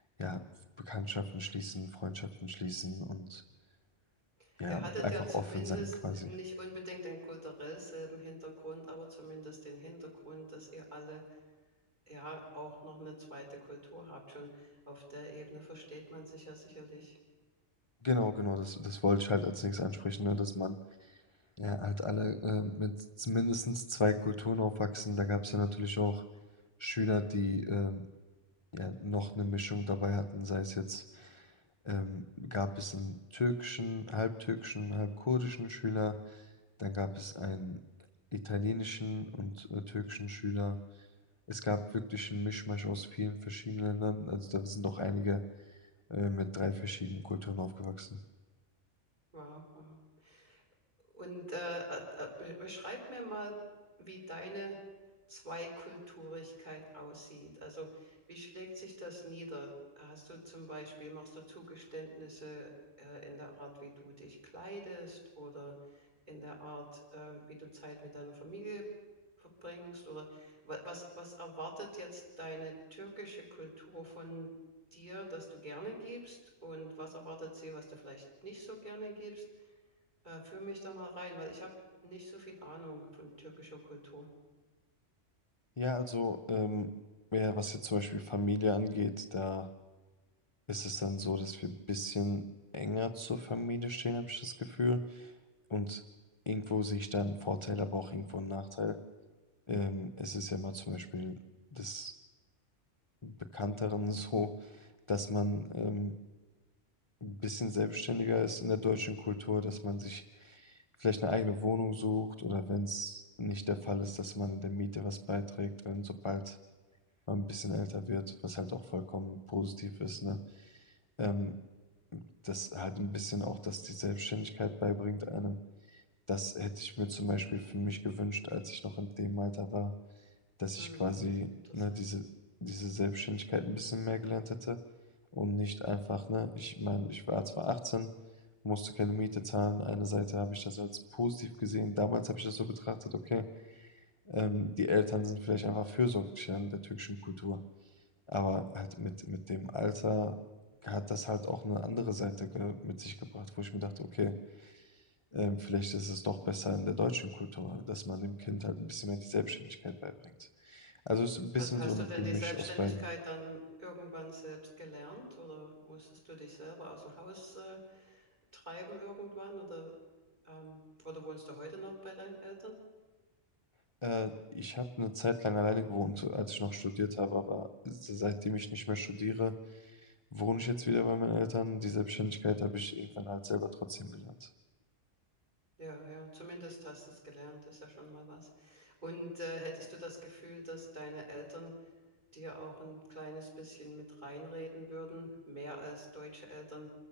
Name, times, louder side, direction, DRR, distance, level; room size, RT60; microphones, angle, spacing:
voice 1, 0.9-3.4 4.6-5.1 5.5-6.3 18.0-20.8 21.1-21.2 21.6-26.2 26.8-28.0 28.7-31.5 31.8-36.5 36.8-37.8 38.3-40.8 41.5-45.4 46.1-48.1 85.8-86.9 87.3-89.7 90.7-92.4 92.7-95.3 95.7-96.0 96.5-99.0 99.7-101.3 101.7-102.1 103.2-106.1 107.2-116.6 117.3-120.9 121.2-121.5 122.1-125.6 125.9-126.0 126.3-129.9 130.6-131.5 131.7-132.2 132.6-134.8 135.3-138.1 138.6-143.9 144.3-147.6 148.3-150.3 150.8-154.3 154.6-154.9 155.3-163.0 174.0-184.5, left 3 dB, 30° left, 7 dB, 0.6 m, -34 dB
voice 2, 4.4-11.4 12.1-17.2 49.3-50.0 50.2-50.6 51.1-53.6 54.0-54.8 55.3-62.7 63.0-68.9 69.4-74.5 74.9-79.4 80.2-81.7 82.0-84.3 130.8-132.1 161.6-169.9 170.4-172.8 185.8-191.9 192.3-196.9, right 1 dB, 40° right, 1 dB, 5.1 m, -45 dB
27.5 x 14.0 x 7.0 m, 1.3 s
omnidirectional pair, 1.3 m